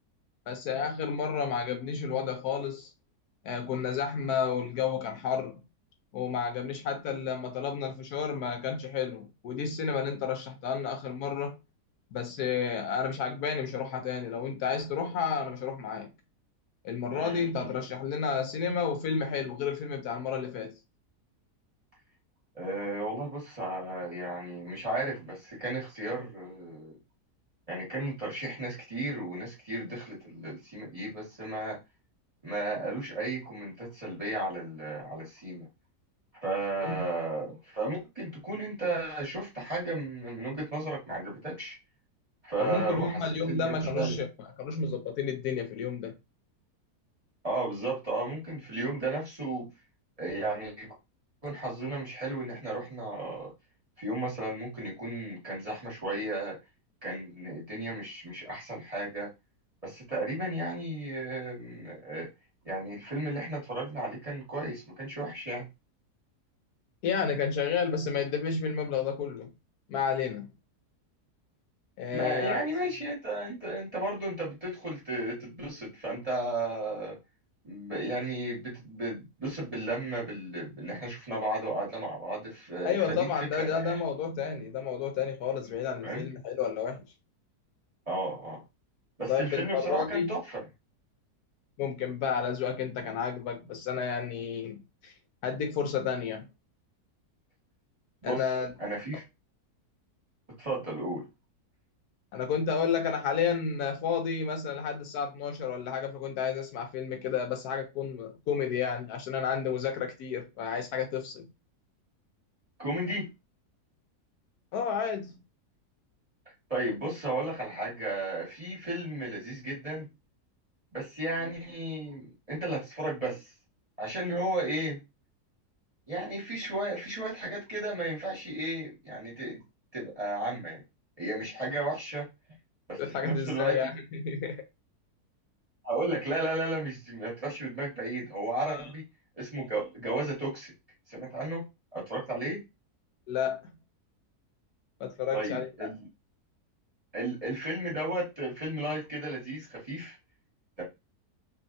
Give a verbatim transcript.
بس اخر مره ما عجبنيش الوضع خالص. آه، كنا زحمه والجو كان حر، وما عجبنيش حتى لما طلبنا الفشار ما كانش حلو. ودي السينما اللي انت رشحتها لنا اخر مره، بس آه، انا مش عجباني، مش هروحها تاني. لو انت عايز تروحها انا مش هروح معاك. المره دي انت هترشح لنا سينما وفيلم حلو غير الفيلم بتاع المره اللي فاتت. أه والله بص، أنا يعني مش عارف، بس كان اختيار أه يعني كان ترشيح ناس كتير، وناس كتير دخلت ال- السيما دي، بس ما ما قالوش أي كومنتات سلبية على ال- على السيما. ف فممكن تكون أنت شفت حاجة من من وجهة نظرك ما عجبتكش، ف او ممكن هما وحسيت اليوم إن ده هي ما مش كانوش حلوة. ما كانوش مظبطين الدنيا في اليوم ده. اه بالظبط، اه ممكن في اليوم ده نفسه آه، يعني يكون حظنا مش حلو ان احنا رحنا في يوم مثلا ممكن يكون كان زحمة شوية، كان الدنيا مش مش احسن حاجة. بس تقريبا يعني آه، آه، يعني الفيلم اللي احنا اتفرجنا عليه كان كويس، ما كانش وحش يعني. يعني كان شغال بس ما يدفعش من المبلغ ده كله. ما علينا. ما آه. يعني ماشي، انت انت انت برضه انت بتدخل ت- تتبسط، فانت ب- يعني بت- بتتبسط باللمة بال... بان احنا شفنا بعض وقعدنا مع بعض، ف... ايوه فدي طبعا، ده الفكرة من ده ده الاخر. موضوع تاني، ده موضوع تاني خالص بعيد عن فاهم؟ الفيلم حلو ولا وحش. اه اه. بس طيب الفيلم بصراحة المرة كان دي تحفة. ممكن بقى على ذوقك انت كان عاجبك، بس انا يعني هديك فرصة تانية. بص انا انا في اتفضل قول. انا كنت اقول لك انا حاليا فاضي مثلا لحد الساعة اتناشر ولا حاجة، فكنت عايز اسمع فيلم كده، بس حاجة تكون كوميدي يعني عشان انا عندي مذاكرة كتير فعايز حاجة تفصل. كوميدي؟ اه عادي. طيب بص هقول لك على حاجة، في فيلم لذيذ جدا، بس يعني انت اللي هتتفرج بس، عشان هو ايه، يعني في شوية في شوية حاجات كده ما ينفعش ايه يعني ت- تبقى عامة يعني. هي مش حاجة وحشة، بس في الحاجات نفس ازاي الوقت يعني؟ هقول لك، لا لا لا لا مش ما تروحش بدماغك بعيد، هو عربي اسمه جو- جوازة توكسيك، سمعت عنه أو اتفرجت عليه؟ لا، ما اتفرجتش عليه طيب لا. ال- ال- الفيلم دوت فيلم لايت كده لذيذ خفيف.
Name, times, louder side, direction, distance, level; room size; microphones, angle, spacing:
voice 1, 0.5-2.9 3.4-5.6 6.1-11.6 12.1-16.1 16.8-20.7 36.8-37.0 42.6-44.3 44.6-46.1 67.0-69.5 69.9-70.5 72.0-72.7 82.8-87.0 89.3-90.3 91.8-95.1 95.4-96.5 98.2-98.7 102.3-111.4 114.7-115.3 133.0-134.6 138.7-138.8 143.3-143.6 145.0-145.9, left 6 dB, 75° left, 1.1 m, -31 dB
voice 2, 17.1-17.5 22.5-26.9 27.7-31.8 32.4-35.7 36.4-41.8 42.4-43.2 43.5-44.2 47.4-49.7 50.2-50.9 51.4-53.5 54.0-56.6 57.0-59.3 59.8-62.3 62.6-65.7 72.1-77.2 77.6-84.0 86.0-86.3 88.1-88.6 89.2-90.6 98.2-98.4 98.8-99.2 100.6-101.3 112.8-113.3 116.7-120.1 120.9-123.4 124.0-125.0 126.1-129.6 129.9-130.8 131.2-132.3 132.9-133.8 135.8-139.0 139.4-140.7 141.1-141.6 141.9-142.6 145.3-146.1 147.1-150.1 150.8-150.9, right 2 dB, 25° right, 1.4 m, -34 dB
2.8 x 2.6 x 2.5 m
omnidirectional pair, 1.7 m